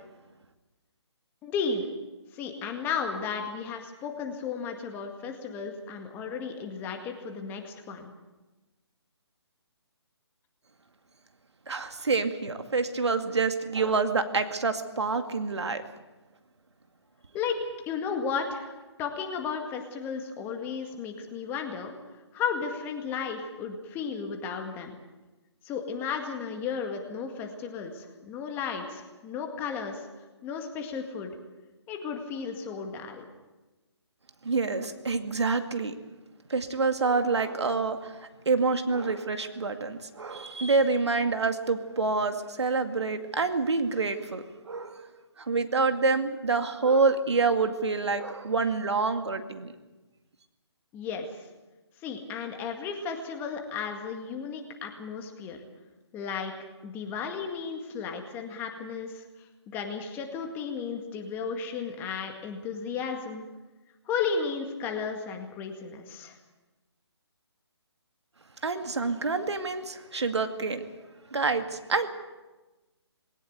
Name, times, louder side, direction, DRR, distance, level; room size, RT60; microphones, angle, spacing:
voice 1, 1.4-1.9 2.3-8.1 17.3-17.6 17.9-21.9 22.3-25.0 25.6-30.1 30.4-31.3 31.9-33.2 50.9-51.5 52.0-55.6 56.1-56.5 56.8-59.2 59.7-63.4 64.1-66.4, left 6 dB, 15° left, 4 dB, 1.9 m, -34 dB
voice 2, 11.7-15.8 34.4-35.9 36.5-45.0 45.4-49.7 68.6-70.8 71.3-72.1, right 4 dB, 75° right, 7 dB, 2.2 m, -27 dB
20.5 x 18.0 x 8.2 m, 1.1 s
figure-of-eight pair, 150°, 15 cm